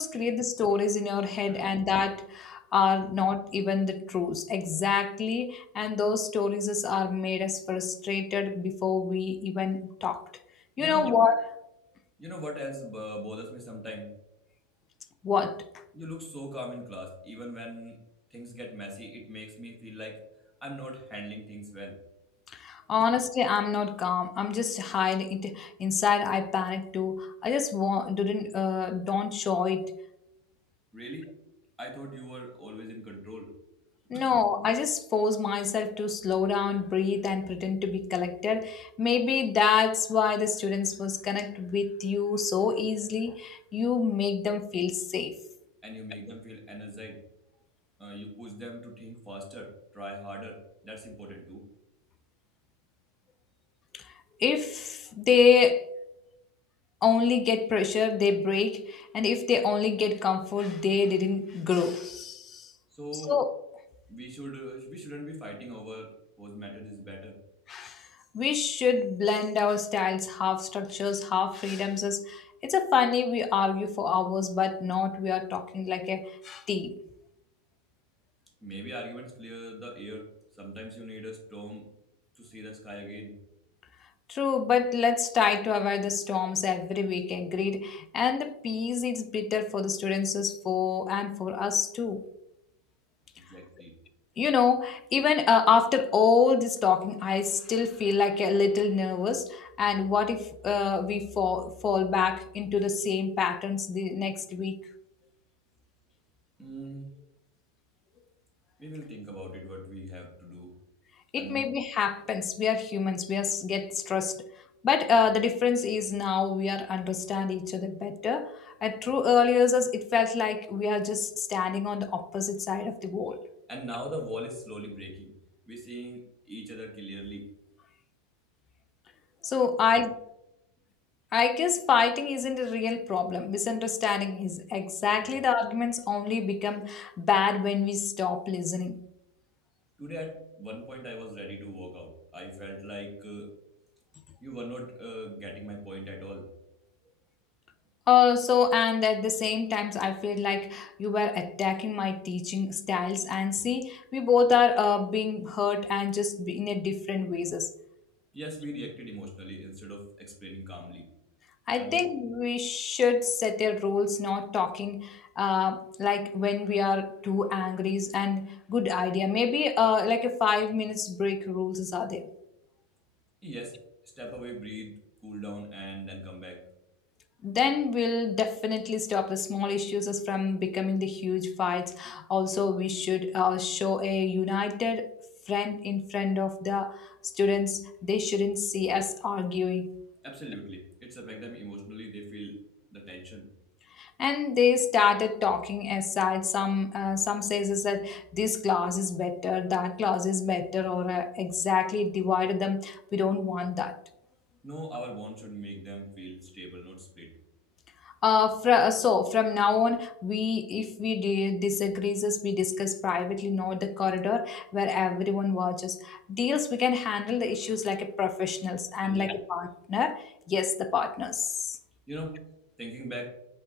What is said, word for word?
create the stories in your head and that are not even the truths exactly, and those stories is- are made us frustrated before we even talked. You You know know what? what You know what else b- bothers me sometimes? what You look so calm in class. Even when things get messy, it makes me feel like I'm not handling things well. Honestly, I'm not calm. I'm just hiding it inside. I panic too. I just want didn't uh, don't show it. Really? I thought you were always in control. No, I just force myself to slow down, breathe, and pretend to be collected. Maybe that's why the students was connect with you so easily. You make them feel safe. And you make them feel energized. Uh, you push them to think faster, try harder. That's important too. If they only get pressure, they break, and if they only get comfort, they didn't grow. So So we should uh, we shouldn't be fighting over whose method is better. we should blend our styles, half structures, half freedoms. It's it's a funny we argue for hours, but not we are talking like a team. Maybe arguments clear the air. Sometimes you need a storm to see the sky again. True, but let's try to avoid the storms every week, agreed. And the peace is bitter for the students as for and for us too. Exactly. You know, even uh, after all this talking, I still feel like a little nervous. And what if uh, we fall fall back into the same patterns the next week? Mm, we will think about it. What we have to do, It and maybe happens. We are humans. We are s- get stressed. But uh, the difference is now we are understand each other better. At true earlier, us, it felt like we are just standing on the opposite side of the wall. and now the wall is slowly breaking. We're seeing each other clearly. So I I guess fighting isn't a real problem. Misunderstanding is exactly the arguments only become bad when we stop listening. Today, at one point, I was ready to walk out. I felt like uh, you were not uh, getting my point at all. Uh, so and at the same times I feel like you were attacking my teaching styles and see we both are uh, being hurt and just in a different ways. Yes, we reacted emotionally instead of explaining calmly. I And think we should set a rules not talking uh, like when we are too angry and good idea maybe uh, like a five minutes break rules are there. yes, step away, breathe, cool down, and then come back. Then we'll definitely stop the small issues as from becoming the huge fights. Also, we should uh, show a united front in front of the students. They shouldn't see us arguing. Absolutely. It's affect them emotionally. They feel the tension. And they started talking aside. Some uh, some says is that this class is better, that class is better, or uh, exactly divided them. We don't want that. No, our bond should make them feel stable, not split. Uh, fr- so from now on, we if we di- disagrees, we discuss privately, not the corridor where everyone watches. Deals we can handle the issues like a professionals and like a partner. Yes, the partners. You know, thinking back,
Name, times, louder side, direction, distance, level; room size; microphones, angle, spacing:
voice 1, 0.0-10.2 10.8-11.4 15.2-15.6 22.5-29.9 34.1-45.3 53.9-54.1 54.4-55.8 57.0-62.7 63.1-63.5 67.7-68.0 68.3-76.9 84.3-92.2 94.4-104.8 111.3-114.4 114.8-123.4 129.4-130.2 131.3-139.0 148.1-157.7 161.7-172.3 177.4-185.1 185.5-187.1 187.3-189.9 194.0-204.0 208.2-221.8, left 6 dB, 25° left, 0.4 m, -27 dB
voice 2, 12.2-14.1 15.9-18.0 18.3-20.2 20.6-22.0 23.0-23.1 30.9-31.3 31.8-33.5 34.1-34.3 45.8-47.2 48.0-51.6 62.9-63.3 64.1-67.4 78.6-80.3 80.6-81.9 82.4-83.4 93.3-93.9 106.6-107.1 108.8-110.8 111.3-111.6 123.7-125.3 125.7-127.4 135.1-135.3 140.0-143.5 144.4-146.5 153.5-153.7 158.3-161.1 161.8-162.1 173.4-173.8 174.2-176.6 190.2-192.6 192.9-193.5 204.6-207.3 219.0-219.3 222.1-222.4 222.8-223.3, equal, ahead, 1.2 m, -41 dB
5.1 x 3.7 x 2.7 m
supercardioid pair, 145°, 0 cm